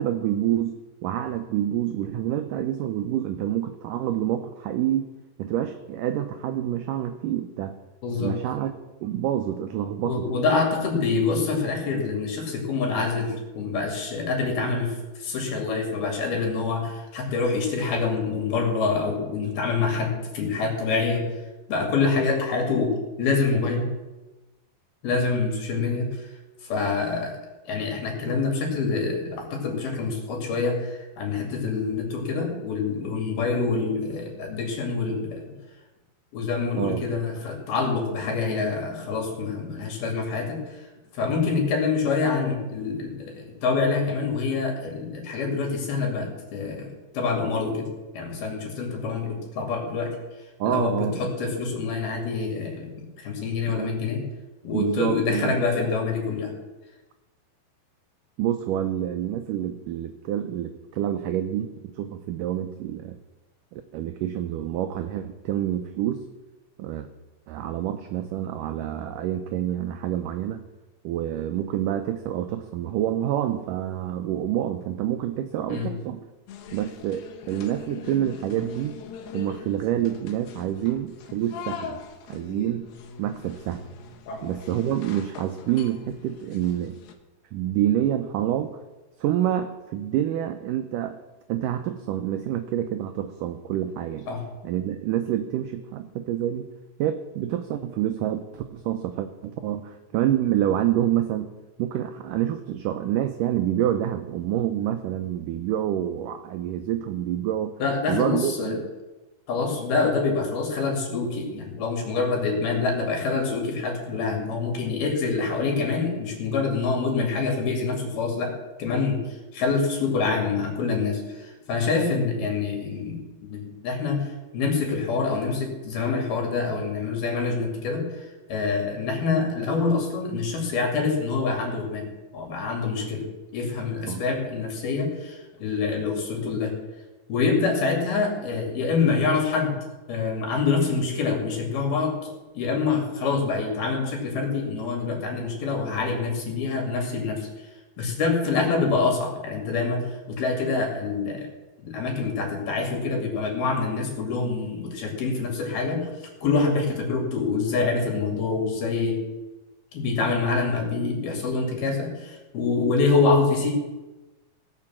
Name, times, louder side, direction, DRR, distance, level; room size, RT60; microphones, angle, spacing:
voice 1, 0.0-5.1 5.4-7.8 8.2-8.7 9.0-10.2 36.8-37.0 50.6-51.3 53.6-53.9 54.7-55.6 58.4-63.2 63.7-66.3 66.8-67.1 67.5-70.6 71.0-76.2 76.7-79.0 79.3-82.0 82.3-82.9 83.2-83.8 84.4-87.0 87.5-88.8 89.2-91.2 91.5-94.3 94.6-96.7 97.0-101.5 101.8-107.8 108.1-108.9 134.1-134.2, right 11 dB, 85° right, 7 dB, 1.8 m, -27 dB
voice 2, 8.0-8.3 10.0-21.2 21.7-23.9 25.0-26.3 26.6-27.4 27.7-35.4 36.3-40.8 41.1-47.9 48.1-50.1 50.6-54.2 54.6-56.5 75.7-75.9 84.3-84.4 94.3-94.4 107.8-108.8 109.5-118.5 118.8-119.2 119.5-132.1 132.3-133.3 133.5-136.7 137.3-139.8 140.1-142.2 142.5-147.5 148.0-151.5 151.8-156.1 156.4-159.2 159.9-163.7, left 4 dB, 70° left, 1 dB, 4.5 m, -26 dB
sound 1, 76.5-87.1, left 7 dB, 85° left, 3.3 m, -42 dB
17.5 x 6.9 x 7.4 m, 1.1 s
omnidirectional pair, 4.6 m